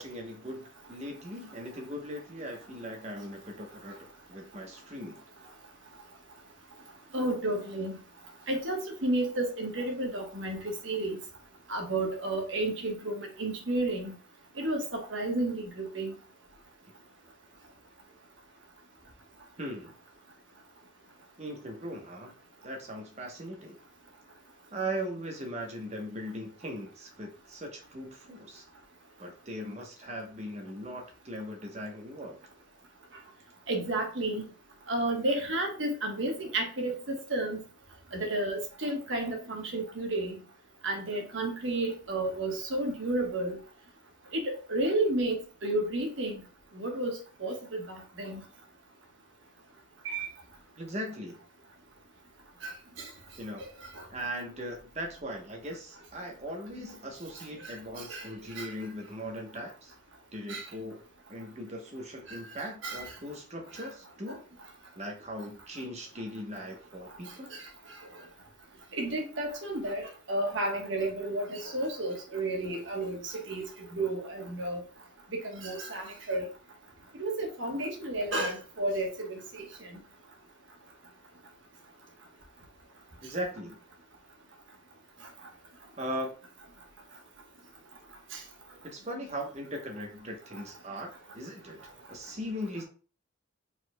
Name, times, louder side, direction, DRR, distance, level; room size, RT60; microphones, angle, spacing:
voice 1, 0.0-4.0 4.3-5.2 19.6-19.9 21.4-22.3 22.6-23.8 24.7-28.7 29.2-32.4 50.7-51.4 53.4-53.6 54.1-59.9 60.3-61.0 61.3-64.4 64.9-67.6 83.2-83.8 86.0-86.3 88.8-91.8 92.1-92.8, equal, 30° right, 2 dB, 1.0 m, -39 dB
voice 2, 7.1-7.9 8.5-10.6 10.8-11.2 11.7-14.1 14.6-16.1 33.7-34.4 34.9-37.6 38.1-40.3 40.8-43.6 44.3-44.4 44.7-45.4 45.6-46.4 46.8-47.1 47.4-48.4 50.0-50.3 52.6-52.7 53.0-53.1 58.1-58.2 58.6-58.7 60.5-60.6 62.3-62.4 62.8-63.0 64.3-64.4 69.0-70.0 70.3-73.1 73.5-73.6 73.9-74.8 75.5-76.5 77.2-79.4, right 2 dB, 65° right, 2 dB, 1.1 m, -31 dB
4.7 x 4.2 x 2.2 m, 0.38 s
head